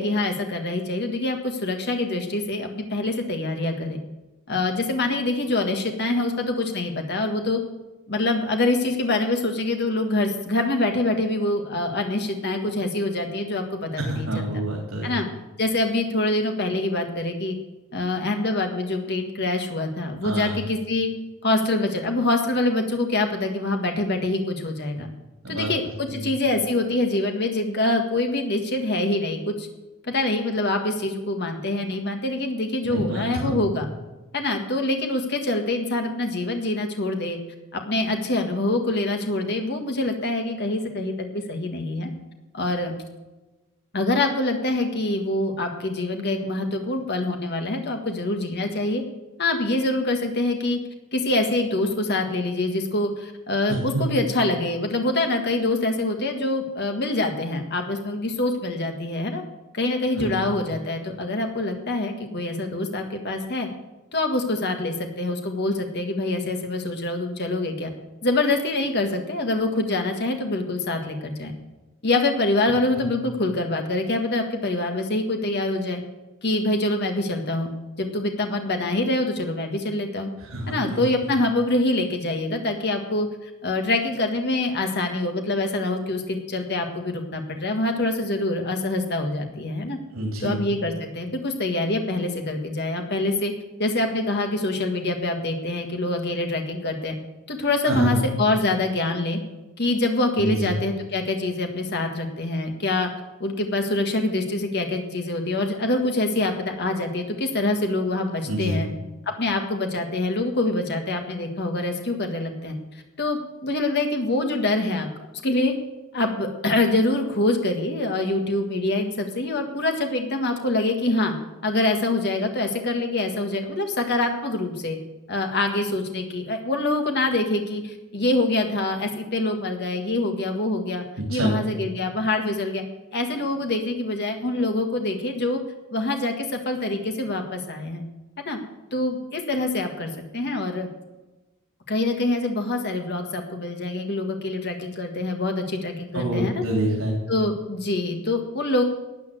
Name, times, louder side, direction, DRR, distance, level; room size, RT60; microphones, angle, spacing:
voice 1, 0.0-4.0 4.5-7.6 8.1-14.5 15.0-15.3 15.6-17.6 17.9-21.1 21.4-25.1 25.5-29.7 30.0-33.9 34.3-37.4 37.7-42.1 42.5-42.9 43.9-49.0 49.4-50.8 51.1-59.4 59.7-63.7 64.1-67.9 68.2-71.5 72.0-76.0 76.4-77.7 78.0-80.3 80.7-90.0 90.4-93.5 93.8-97.1 97.5-99.4 99.8-103.1 103.4-108.9 109.4-112.8 113.2-115.1 115.4-115.7 116.1-121.3 121.6-125.0 125.3-131.0 131.3-132.8 133.1-135.6 135.9-138.0 138.5-138.6 138.9-140.9 141.9-146.6 147.3-148.8, left 2 dB, 55° left, 4 dB, 1.7 m, -25 dB
voice 2, 14.0-15.1 20.2-20.6 25.4-25.7 26.1-26.3 32.9-33.6 53.7-54.0 60.1-60.4 73.0-73.1 80.4-81.0 90.1-90.6 97.9-98.2 100.4-100.7 108.5-108.8 131.3-131.5 146.1-147.1, right 1 dB, 85° right, -3 dB, 3.5 m, -27 dB
13.0 x 8.6 x 7.9 m, 1.1 s
head